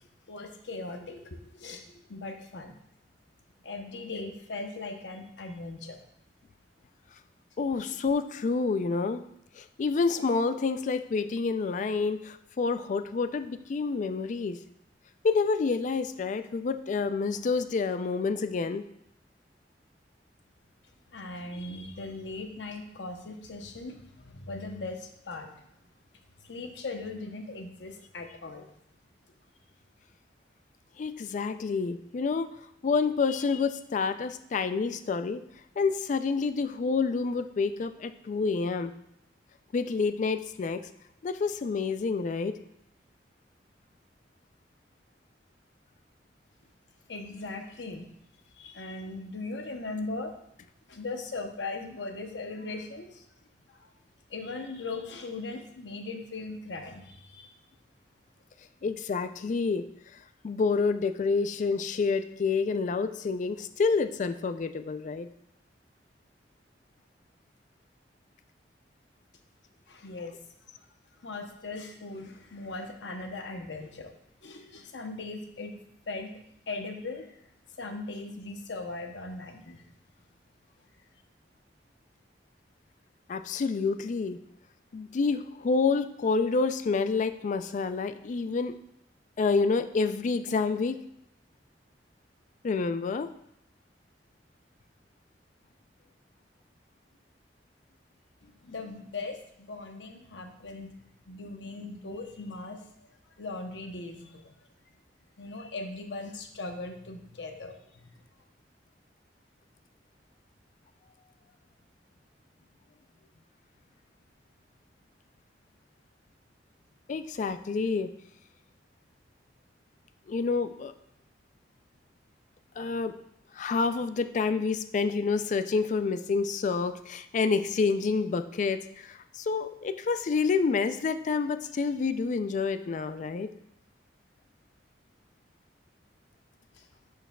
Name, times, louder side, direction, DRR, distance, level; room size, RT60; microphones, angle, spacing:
voice 1, 0.3-2.7 3.6-6.0 21.1-25.5 26.5-28.7 47.1-48.0 48.6-50.3 50.9-53.2 54.3-57.5 69.9-70.3 71.2-74.1 74.4-75.8 76.1-76.3 76.7-77.3 77.8-79.8 98.4-100.9 101.3-102.8 103.4-104.5 105.4-107.7, left 3 dB, 80° left, 4 dB, 0.8 m, -39 dB
voice 2, 7.6-9.3 9.6-14.6 15.2-18.8 31.0-32.5 32.8-35.4 35.8-38.9 39.7-40.8 41.2-42.6 58.8-59.8 60.4-65.3 83.3-84.4 84.9-88.8 89.4-91.0 92.6-93.3 117.1-118.1 120.3-120.9 122.8-123.1 123.6-133.5, left 4 dB, 45° left, 10 dB, 0.3 m, -28 dB
10.5 x 4.6 x 2.3 m, 0.76 s
head